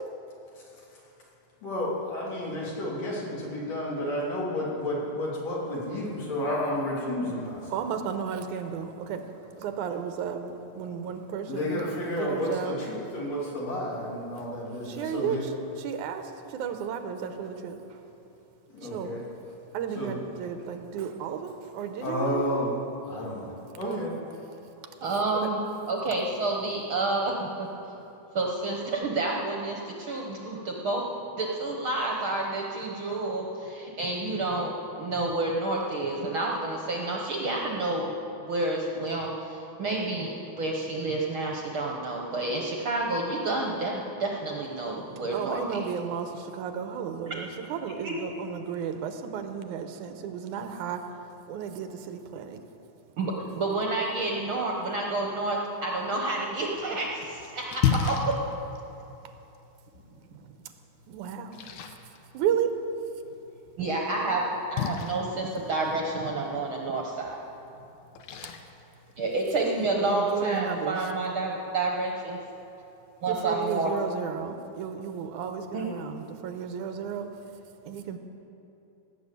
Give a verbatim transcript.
Well, I mean, there's still guessing to be done, but I know what, what what's what with you, so I'm recusing myself. All of us don't know how this game go. Okay, because I thought it was uh, when one person. They gotta figure out what's out. The truth and what's the lie and all that business. She already so did. She asked. She thought it was a lie, but it was actually the truth. So okay. I didn't think so, you had to like do all of them, or did you? Oh, I don't know. Okay. Um. Okay. So the uh. So since that one is the truth, the both the two lies are that you drew and you don't know where north is. And I was gonna say no, she gotta know where's well, maybe where she lives now she don't know, but in Chicago you gonna def- definitely know where oh, north is. Oh, ain't no being lost in Chicago. Hallelujah. Chicago is built on the grid by somebody who had sense. It was not high when they did the city planning. But, but when I get north, when I go north, I don't know how to get back. Wow. Really? Yeah, I have I have no sense of direction when I'm on the north side. Yeah, it takes me a long time to find my di- directions. Once I'm zero zero, you you will always get around. Defer to your zero zero, and you can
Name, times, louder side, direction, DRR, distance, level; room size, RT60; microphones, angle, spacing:
voice 1, 0.5-1.0 1.6-7.8 11.5-15.4 18.7-19.2 20.0-20.2 22.0-24.1, left 1 dB, 60° left, -4 dB, 3.8 m, -31 dB
voice 2, 7.7-9.3 9.6-11.9 12.2-12.7 14.4-14.5 14.9-17.8 18.8-19.2 19.7-22.7 23.8-24.1 25.3-25.5 45.3-51.0 51.5-52.6 61.1-61.6 62.3-62.7 69.6-71.1 73.2-77.3 77.9-78.2, right 7 dB, 90° right, 7 dB, 2.3 m, -33 dB
voice 3, 25.0-25.6 25.9-27.7 28.3-31.0 31.4-38.1 38.5-45.8 47.3-47.4 48.0-48.1 53.2-58.5 63.8-67.4 69.2-72.4 73.2-73.9 75.7-75.9, right 2 dB, 55° right, 0 dB, 1.5 m, -29 dB
Splash splatter, 56.7-69.7, left 7 dB, 80° left, 2.3 m, -36 dB
17.5 x 7.0 x 8.5 m, 2.9 s
omnidirectional pair, 3.5 m